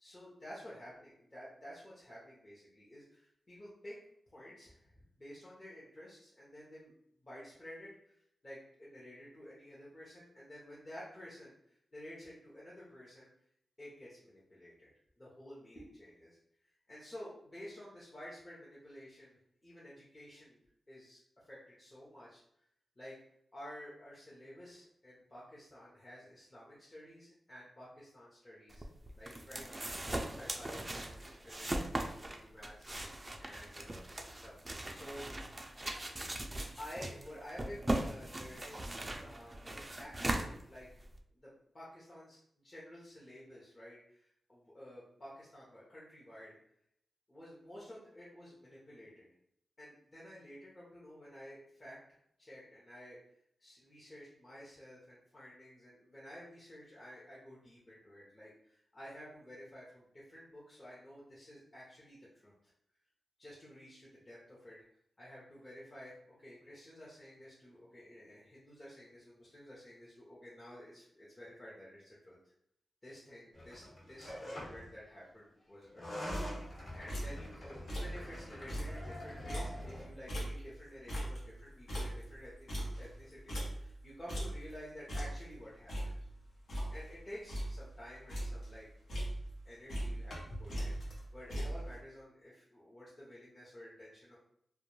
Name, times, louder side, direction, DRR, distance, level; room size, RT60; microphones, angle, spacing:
voice 1, 0.0-4.0 4.3-6.9 7.2-8.2 8.4-13.3 13.8-16.4 16.6-20.6 20.9-22.4 23.0-23.2 23.5-28.8 29.1-34.0 34.3-35.2 36.8-41.0 41.3-46.6 47.3-49.3 49.8-53.2 53.6-62.7 63.4-64.8 65.2-72.4 73.0-74.3 74.6-76.2 76.6-86.2 86.9-88.9 89.6-94.4, equal, 35° left, -7 dB, 0.8 m, -52 dB
sound 1, 28.7-41.2, right 1 dB, 25° right, 0.3 m, -39 dB
sound 2, 73.5-74.9 75.8-80.1, left 1 dB, 60° left, 1.1 m, -45 dB
sound 3, 76.3-76.8 77.1-77.4 77.8-78.2 78.5-80.8 81.1-84.0 84.3-84.8 85.1-85.5 85.9-87.2 87.5-87.9 88.1-88.8 89.1-89.6 89.9-92.0, right 1 dB, 80° left, 0.8 m, -39 dB
2.2 x 2.2 x 3.0 m, 0.74 s
cardioid pair, 60°, 0 cm